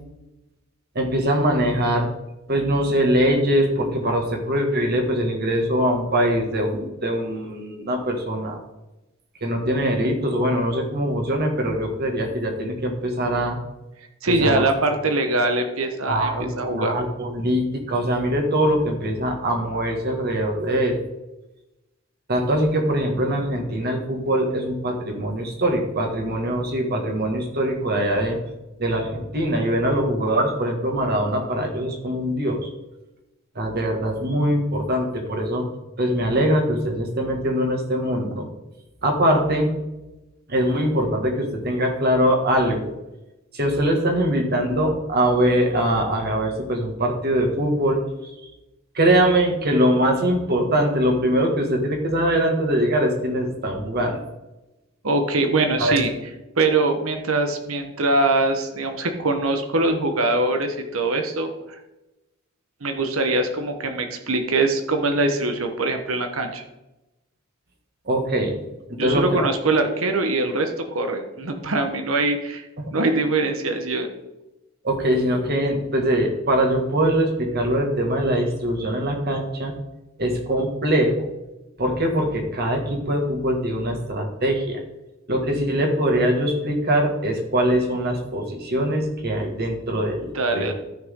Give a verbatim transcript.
empieza a manejar, pues no sé, leyes, porque para usted prohibirle pues el ingreso a un país de, un- de un- una persona que no tiene delitos, o bueno, no sé cómo funcione, pero yo creería que ya tiene que empezar a, Sí, pues ya a la parte legal empieza, claro, empieza a jugar. legal, política, o sea, mire todo lo que empieza a moverse alrededor de él. Tanto así que, por ejemplo, en Argentina el fútbol es un patrimonio histórico, patrimonio, sí, patrimonio histórico de allá de, de la Argentina. Y ven a los jugadores, por ejemplo, Maradona para ellos es como un dios. O sea, de verdad es muy importante. Por eso, pues me alegra que usted se esté metiendo en este mundo. Aparte, es muy importante que usted tenga claro algo. Si a usted le están invitando a ver, a, a verse pues un partido de fútbol, créame que lo más importante, lo primero que usted tiene que saber antes de llegar es quiénes están jugando. Ok, bueno, sí, Parece. pero mientras, mientras, digamos que conozco los jugadores y todo eso, me gustaría es como que me expliques cómo es la distribución, por ejemplo, en la cancha. Ok, Yo entonces lo solo que va. conozco el arquero y el resto corre. Para mí no hay, no hay diferenciación. Ok, sino que pues, eh, para yo poderlo explicarlo el tema de la distribución en la cancha es complejo. ¿Por qué? Porque cada equipo de fútbol tiene una estrategia. Lo que sí le podría yo explicar es cuáles son las posiciones que hay dentro del, Dale, del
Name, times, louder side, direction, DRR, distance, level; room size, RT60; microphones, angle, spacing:
voice 1, 1.0-2.1 2.5-8.6 9.4-13.6 14.3-14.6 16.1-21.0 22.3-28.4 28.8-32.7 33.6-35.7 36.0-38.5 39.0-39.7 40.5-42.9 43.5-48.0 48.9-54.2 55.8-56.0 68.1-68.5 68.9-69.4 72.8-72.9 74.8-79.7 80.2-81.3 81.8-84.8 85.3-90.7, right 1 dB, 50° right, 1 dB, 2.0 m, -22 dB
voice 2, 14.2-16.9 55.0-56.1 56.6-61.8 62.8-66.6 69.0-74.1 90.3-90.7, right 2 dB, 85° right, 5 dB, 1.2 m, -23 dB
13.5 x 6.3 x 3.8 m, 0.99 s
head